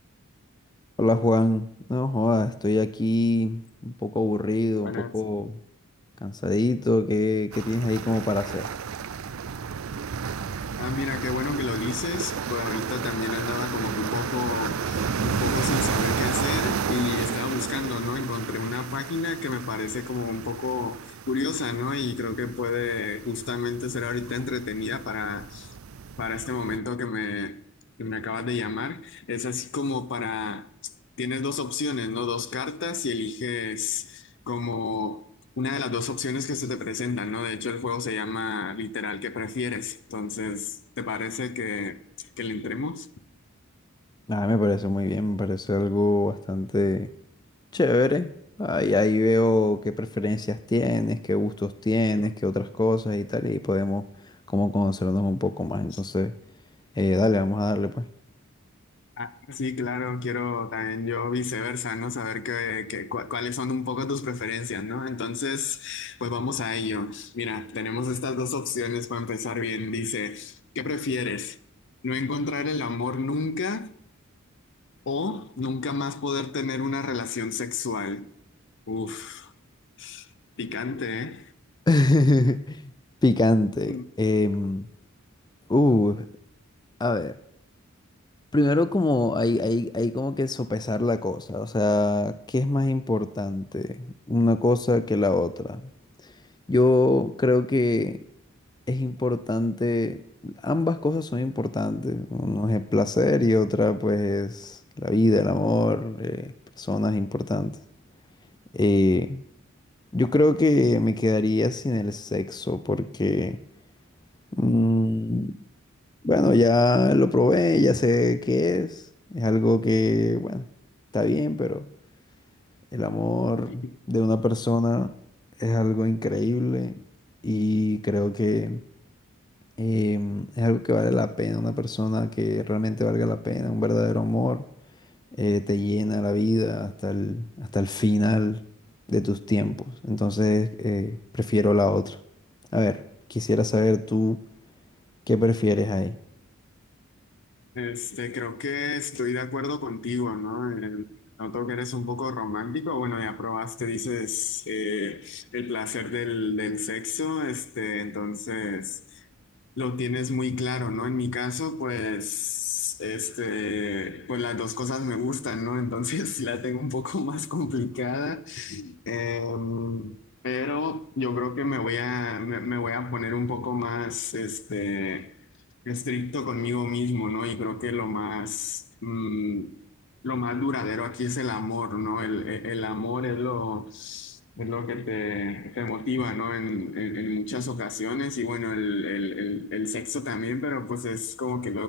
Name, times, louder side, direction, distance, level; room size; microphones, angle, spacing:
voice 1, 1.0-5.5 6.2-8.7 44.3-47.1 47.7-48.3 48.6-54.1 54.5-56.3 57.0-58.1 81.9-82.9 83.2-84.9 85.7-86.2 87.0-87.4 88.5-95.8 96.7-98.2 98.9-107.8 108.7-109.4 110.1-113.6 114.5-115.5 116.2-119.0 119.3-120.6 121.1-121.8 122.9-125.1 125.6-126.9 127.4-128.8 129.8-134.6 135.4-138.6 139.1-142.2 142.7-143.0 143.3-144.4 145.3-146.1, left 2 dB, 20° left, 0.4 m, -24 dB
voice 2, 4.8-5.3 10.8-25.7 26.2-27.6 28.0-30.7 31.2-35.2 35.6-43.1 59.2-71.6 72.0-73.9 75.1-78.3 78.9-79.5 80.0-80.3 80.6-81.5 83.9-84.0 123.7-123.9 147.7-159.0 159.8-170.2 170.4-175.3 175.9-179.8 180.2-191.8, left 4 dB, 60° left, 0.7 m, -30 dB
sound 1, 7.5-26.8, right 6 dB, 70° right, 0.5 m, -32 dB
10.5 x 9.1 x 5.6 m
head